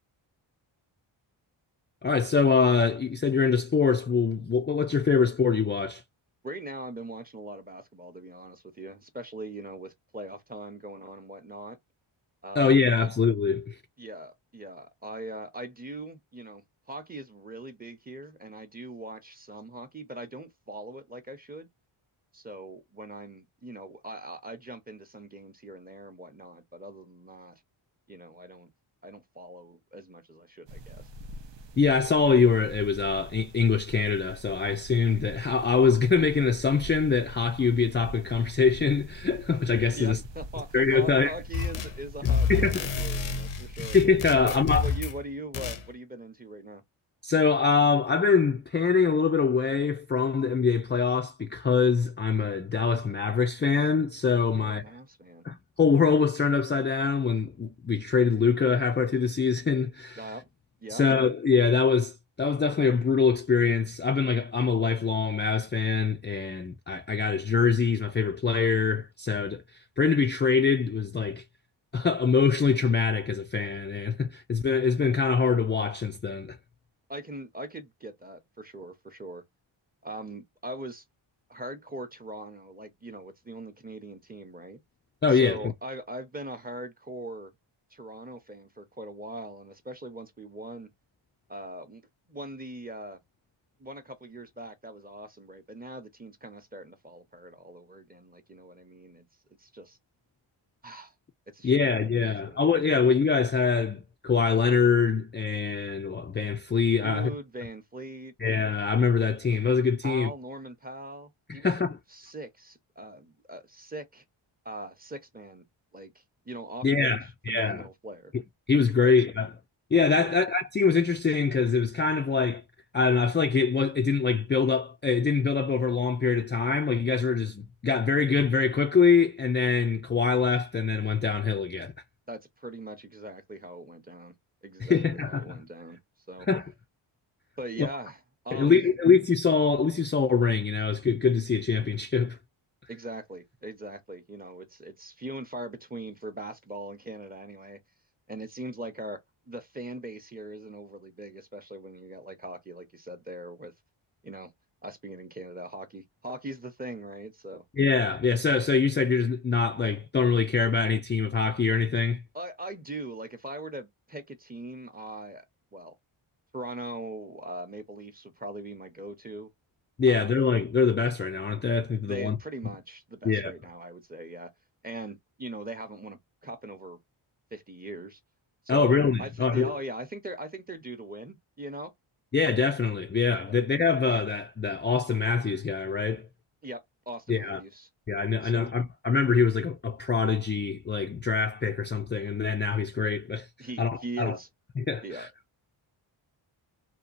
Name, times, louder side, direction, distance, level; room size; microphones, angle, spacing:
voice 1, 2.0-6.0 12.6-13.8 31.8-40.2 40.7-41.3 42.5-42.9 43.9-44.8 47.2-54.8 55.4-60.2 60.9-69.6 70.0-71.4 71.9-76.6 85.2-85.6 101.6-107.3 108.4-110.3 111.5-112.0 116.8-117.9 118.7-119.5 119.9-122.6 122.9-131.9 134.8-135.6 136.5-136.6 137.8-137.9 138.5-142.4 157.8-162.2 170.0-172.4 173.2-173.5 178.7-179.7 182.3-186.3 187.3-187.6 188.1-193.5 193.8-194.4 194.8-195.3, left 5 dB, 25° left, 0.3 m, -24 dB
voice 2, 6.4-11.8 12.4-13.1 14.0-16.6 16.9-21.7 22.3-27.6 28.1-28.7 29.0-31.1 39.9-44.0 44.3-46.8 54.5-55.4 60.2-60.5 60.8-61.0 77.1-79.4 80.0-81.0 81.5-84.8 85.3-87.5 87.9-90.9 91.5-92.0 92.3-93.2 93.8-99.3 99.6-100.0 100.8-101.1 101.5-102.0 102.2-102.8 107.0-108.3 110.0-114.2 114.6-115.6 115.9-117.2 117.5-118.3 119.0-119.2 120.2-120.4 132.3-134.4 134.6-136.0 136.3-136.5 137.6-138.2 138.4-138.8 142.9-147.8 148.3-149.2 149.5-153.7 154.2-154.5 154.8-157.7 162.3-165.4 165.7-165.9 166.5-169.5 170.1-170.4 172.1-174.5 174.8-177.0 177.5-178.2 178.7-181.9 183.5-183.6 186.6-187.9 188.4-188.7 193.6-194.5 195.0-195.3, right 1 dB, 20° right, 0.7 m, -41 dB
sound 1, 30.7-44.7, right 1 dB, 60° right, 0.6 m, -44 dB
sound 2, 41.5-42.0 42.2-45.2 45.5-45.8, left 5 dB, 80° left, 0.7 m, -29 dB
2.8 x 2.2 x 2.5 m
cardioid pair, 65°, 49 cm